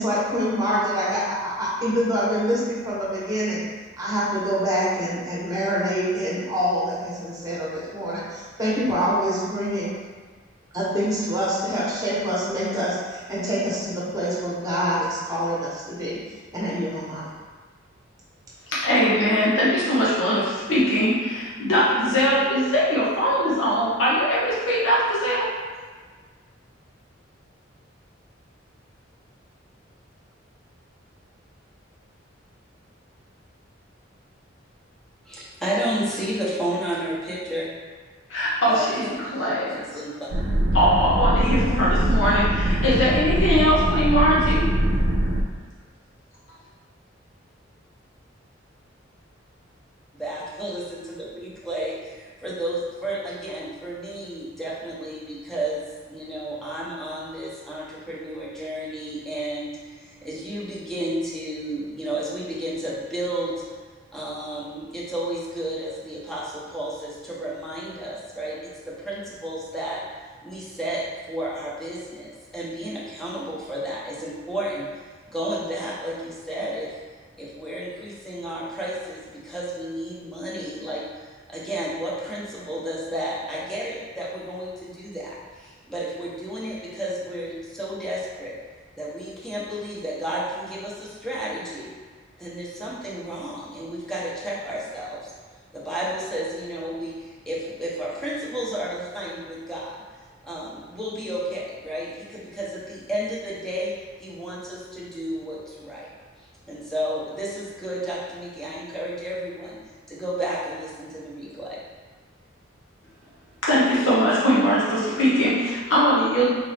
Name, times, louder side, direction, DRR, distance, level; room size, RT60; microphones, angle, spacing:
voice 1, 0.0-3.6 4.0-9.9 10.7-16.2 16.5-17.3, equal, 20° right, -8 dB, 1.0 m, -25 dB
voice 2, 18.7-25.5 38.3-39.8 40.7-44.6 113.6-116.5, equal, 85° left, -7 dB, 0.9 m, -21 dB
voice 3, 35.3-37.7 38.7-39.2 39.8-40.3 50.2-55.8 56.1-63.5 64.1-68.6 68.9-70.0 70.4-71.0 71.3-74.9 75.3-76.9 77.4-81.0 81.5-88.5 88.9-91.9 92.4-95.2 95.7-97.1 97.5-100.0 100.4-103.9 104.2-106.1 106.7-109.8 110.1-111.8, right 1 dB, ahead, -7 dB, 0.8 m, -32 dB
sound 1, 40.3-45.4, right 1 dB, 65° right, 0.5 m, -22 dB
3.8 x 2.6 x 3.3 m, 1.4 s
head